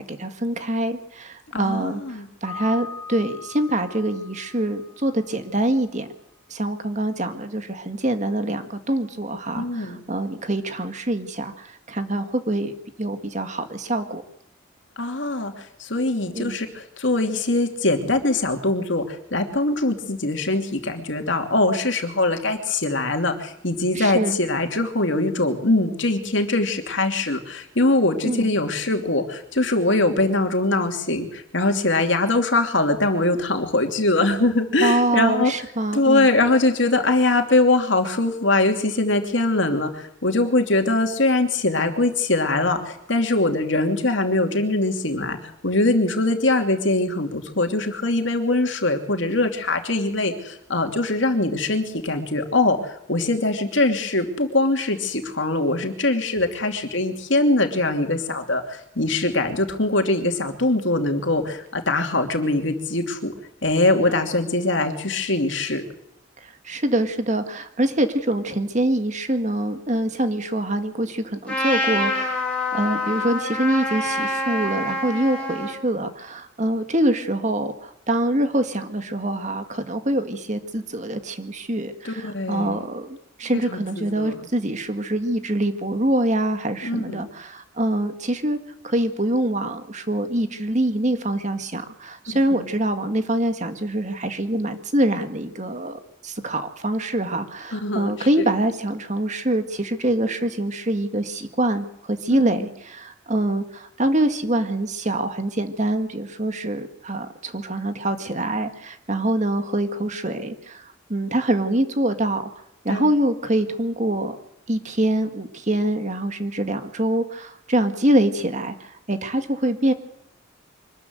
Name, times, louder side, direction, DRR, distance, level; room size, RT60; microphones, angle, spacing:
voice 1, 0.0-6.1 6.5-14.2 16.3-16.6 24.0-24.4 28.2-28.5 34.8-36.3 66.4-72.4 72.7-88.6 88.8-112.5 112.8-114.4 114.7-119.9, right 1 dB, 35° right, 8 dB, 1.8 m, -25 dB
voice 2, 1.5-2.3 9.6-10.0 15.0-35.5 35.9-45.4 45.6-63.3 63.6-65.8 82.0-82.8 83.5-84.3 86.8-87.3 92.3-92.6 97.7-98.3 102.4-102.6 112.9-113.1, left 2 dB, 65° left, 5 dB, 2.7 m, -22 dB
Piano, 2.4-5.3, left 5 dB, 75° right, 6.9 m, -39 dB
Trumpet, 71.5-75.8, left 1 dB, 5° left, 5.2 m, -26 dB
24.5 x 13.5 x 8.0 m, 0.79 s
head